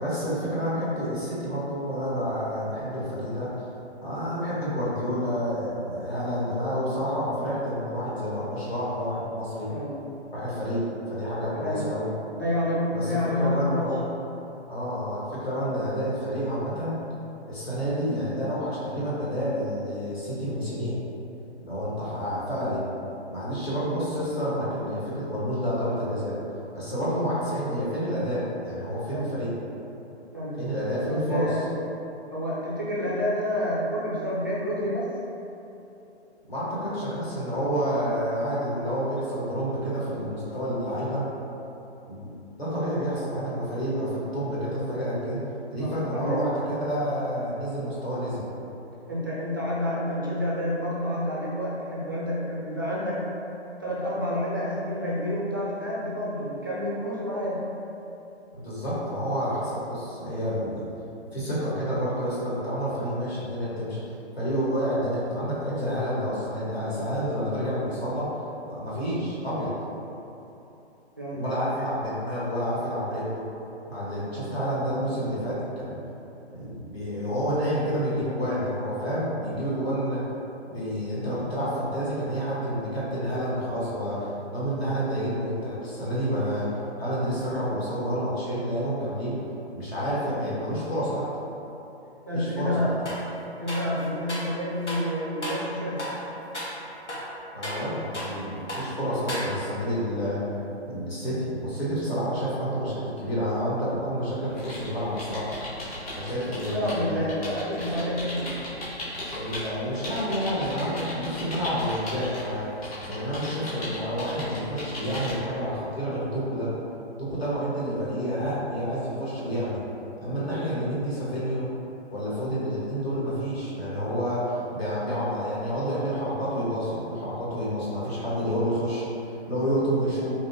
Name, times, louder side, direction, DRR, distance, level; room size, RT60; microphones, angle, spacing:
voice 1, 0.0-3.5 4.0-9.7 10.3-12.1 12.9-14.0 14.7-17.0 17.5-21.0 21.6-22.8 23.3-26.3 26.7-29.5 30.6-31.5 36.5-41.2 42.0-42.3 42.6-45.4 45.7-48.4 58.5-60.8 61.3-64.0 64.3-68.3 68.7-69.7 71.3-73.4 73.9-76.0 76.5-80.2 80.7-86.7 87.0-89.4 89.7-91.2 92.3-93.1 97.5-100.4 100.9-105.5 106.1-107.3 109.3-112.7 113.1-116.7 117.2-119.8 120.2-121.7 122.1-130.3, equal, 60° left, -8 dB, 1.5 m, -29 dB
voice 2, 11.5-11.9 12.3-13.8 29.1-29.3 30.3-30.6 31.0-31.7 32.3-35.1 44.4-44.5 45.8-46.4 49.1-53.3 53.8-57.6 71.2-71.5 79.4-79.5 92.3-92.9 93.5-96.1 106.6-108.5 120.2-120.7, left 1 dB, 20° right, -7 dB, 0.3 m, -29 dB
sound 1, 93.1-93.3 93.7-94.5 94.9-95.1 95.4-95.7 96.0-96.2 96.5-96.8 97.1-98.4 98.7-98.9 99.3-99.8, equal, 85° left, 0.9 m, -34 dB
sound 2, 104.5-109.7 110.0-112.4 112.8-115.3, left 1 dB, 30° left, 1.1 m, -37 dB
4.2 x 3.0 x 2.6 m, 2.9 s
figure-of-eight pair, 130°, 34 cm